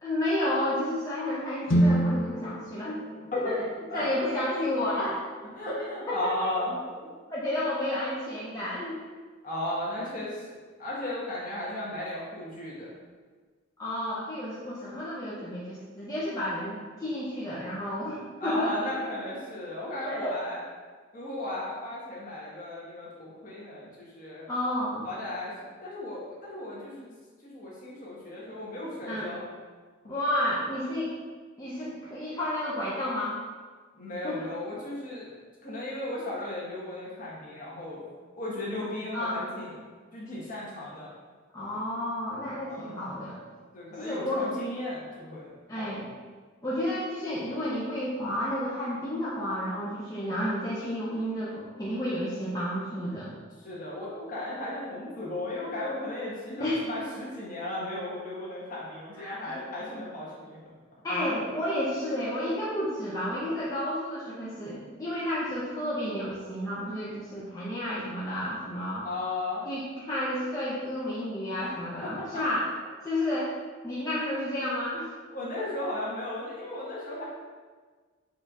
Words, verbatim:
嗯，没有，就是说还没开始呢，他们就不想去了，再也不相信我了。哦我觉得我没有安全感。哦，那确实，而且我感觉还是要买点护具的。哦，对，我我什么都没有准备，就是直接是把人踢进去的，然后哦，那可能是我感觉我还，比如说我还花钱买了个那个头盔呢，就是哦，好歹还是，但是我但是我就是就是我新手学的时候我没有摔嗯，跤，哇，你是你是可以靠那个拐杖吗？没有没有，我就是可能因为我小时候也溜过那个旱冰，然后我觉得溜冰我还啊，挺就挺擅长的，哦，那那挺好嗯，的。对，可能有这种就是我，经验就会好一哎，点。我觉得就是如果你会滑那个旱冰的话，然后就是然后你再去溜冰的，肯定会有一些帮助的。是的，我我感觉还是童子功，因为我感觉我可能也起手起码十几年了没有溜过那个旱冰，我竟然还还是能保持平衡。哎，我也是哎，我应该不止吧？我应该在高中的时候开始，因为那个时候特别流行哈，不是就是谈恋爱什么的，什么啊、去看帅哥美女啊什么的，是吧？是不是？你那个时候是这样吗？我那个时候好像没有，那因为我那时候还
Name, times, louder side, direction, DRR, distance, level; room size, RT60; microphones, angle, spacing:
voice 1, 0.0-3.0 3.3-3.6 3.9-5.2 6.1-6.5 7.3-9.0 13.8-18.8 20.1-20.3 24.5-25.1 29.0-29.3 30.1-31.2 31.6-33.4 34.2-34.5 39.1-39.4 41.5-43.4 44.0-44.6 45.7-46.0 46.6-53.3 56.6-56.9 59.2-59.6 61.0-69.0 69.7-72.6 73.0-73.5 73.8-75.1, left 1 dB, 15° left, -9 dB, 0.6 m, -31 dB
sound 1, 1.7-5.7, right 1 dB, 70° left, 0.6 m, -29 dB
voice 2, 5.5-7.1 9.4-12.9 18.4-20.6 21.1-24.5 25.0-27.1 27.4-29.4 33.9-35.3 35.6-38.0 38.3-39.8 40.1-41.1 42.7-43.0 43.7-46.0 53.6-60.6 69.0-69.7 71.6-71.8 72.0-72.4 75.3-77.3, left 1 dB, 40° left, -6 dB, 1.2 m, -35 dB
4.2 x 2.7 x 4.6 m, 1.5 s
head